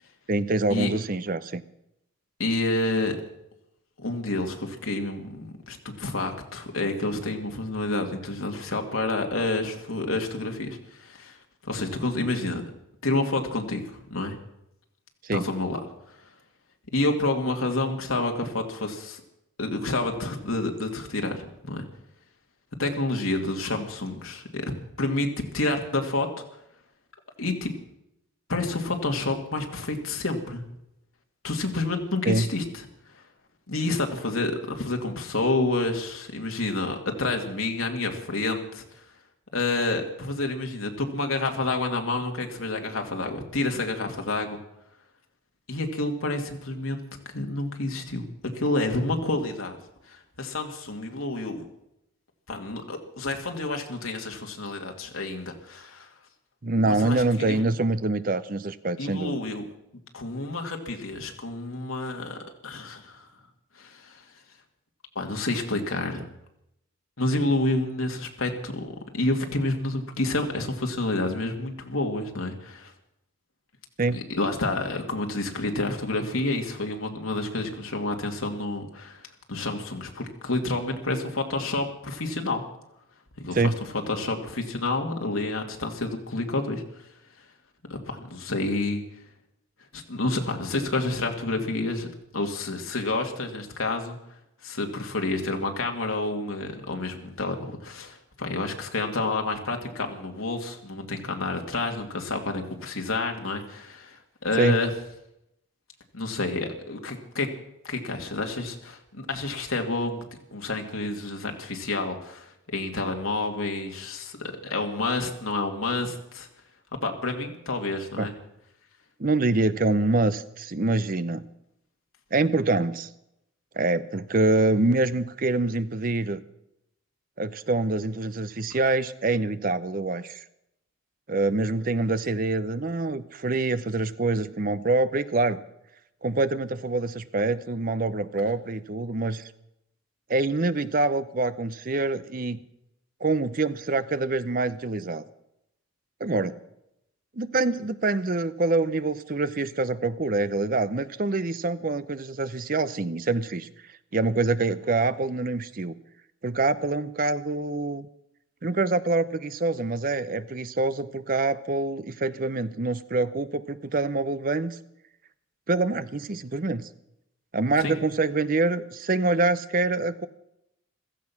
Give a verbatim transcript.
Tem, tens alguns E, assim já, sim. e eh, um deles que eu fiquei mesmo estupefacto é que eles têm uma funcionalidade de inteligência artificial para as, fo- as fotografias. Ou seja, tu cons- imagina, tiro uma foto contigo, não é? Estás ao Sim. meu lado. E eu, por alguma razão, gostava que a foto fosse. Eu gostava de, de, de te retirar, não é? A tecnologia dos Samsungs eh, permite tipo, tirar-te da foto e tipo, parece o Photoshop mais perfeito de sempre. Tu simplesmente nunca Sim. exististe. E isso dá para fazer, a fazer com pessoas, imagina, atrás de mim, à minha frente. eh, para fazer, imagina, estou com uma garrafa de água na mão, não quero que se veja a garrafa de água. Tira-se a garrafa de água e aquilo parece simplesmente que nunca existiu. Aquilo é de uma qualidade. A Samsung evoluiu. Pá, no- os iPhones eu acho que não têm essas funcionalidades ainda. Mas Não, eu ainda acho não que tem, ainda são muito limitados nesse aspecto, sem dúvida. evoluiu com uma rapidez, com uma. Pá, não sei explicar, mas evoluiu nesse aspecto e eu fiquei mesmo na dúvida, porque isso é- são funcionalidades mesmo muito boas, não é? Sim, E lá está, como eu te disse, queria tirar fotografia e isso foi uma, uma das coisas que me chamou a atenção no, nos Samsungs, porque literalmente parece um Photoshop profissional. Aquilo faz-te um sim. Photoshop profissional ali à distância do clique ou dois. Epá, não sei. Não sei, pá, não sei se gostas de tirar fotografias ou se, se gostas, neste caso, se preferias ter uma câmera ou, eh, ou mesmo um telemóvel. Pá, eu acho que se calhar um telemóvel é mais prático, cabe no bolso, não tem que andar atrás, nunca sabe quando é que vou precisar, não é? Sim. Ah, não sei, eh, o que, o que, é- o que é que achas? Achas, achas que isto é bom, tipo, começar a incluir a inteligência artificial em telemóveis? Se É um must, não é um must? Opá, para mim, talvez, não é? Pá, não diria que é um must, imagina. É importante. É, porque mesmo que queiramos impedir a questão das inteligências artificiais, é inevitável, eu acho. Uh, mesmo que tenhamos essa ideia de não, eu preferia fazer as coisas por mão própria, e claro, completamente a favor desse aspecto, de mão de obra própria e tudo, mas é inevitável que vá acontecer e com o tempo será cada vez mais utilizado. Agora, depende, depende qual é o nível de fotografias que estás à procura, é a realidade. Na questão da edição com a, com a inteligência artificial, sim, isso é muito fixe. E é uma coisa que, a que a Apple ainda não investiu. Porque a Apple é um bocado. Eu não quero usar a palavra preguiçosa, mas é, é preguiçosa porque a Apple efetivamente não se preocupa porque o telemóvel vende pela marca em si, simplesmente. A marca Sim. consegue vender sem olhar sequer a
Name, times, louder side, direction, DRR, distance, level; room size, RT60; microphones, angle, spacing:
voice 1, 0.3-1.6 15.2-15.4 32.2-32.5 56.6-59.4 74.0-74.2 83.5-83.8 104.6-104.8 118.2-118.3 119.2-121.4 122.3-123.1 123.8-126.4 127.4-130.4 131.3-135.6 136.2-139.4 140.3-142.6 143.2-145.2 146.2-146.6 147.4-153.7 154.1-156.0 156.4-158.1 158.6-164.8 165.7-166.8 167.5-170.3, right 2 dB, 40° right, 14 dB, 0.7 m, -25 dB
voice 2, 2.4-3.2 4.0-11.4 11.6-12.6 13.0-14.4 15.3-15.8 16.9-19.2 19.6-21.9 22.8-24.7 25.0-26.3 27.4-27.7 28.5-30.6 31.4-32.6 33.1-33.2 33.7-38.8 39.5-44.6 45.7-47.0 47.3-48.3 48.5-49.8 50.1-51.6 52.5-56.1 56.9-57.6 59.0-59.6 60.1-63.2 63.8-64.2 65.2-66.3 67.2-72.9 74.1-82.6 83.4-83.7 84.1-86.8 87.9-89.0 89.9-92.1 92.3-94.2 94.6-104.9 106.1-107.5 107.8-110.2 110.5-114.4 114.6-116.5 117.0-118.3 167.8-167.9, left 2 dB, 80° left, 3 dB, 2.3 m, -29 dB
15.5 x 14.0 x 5.9 m, 0.81 s
head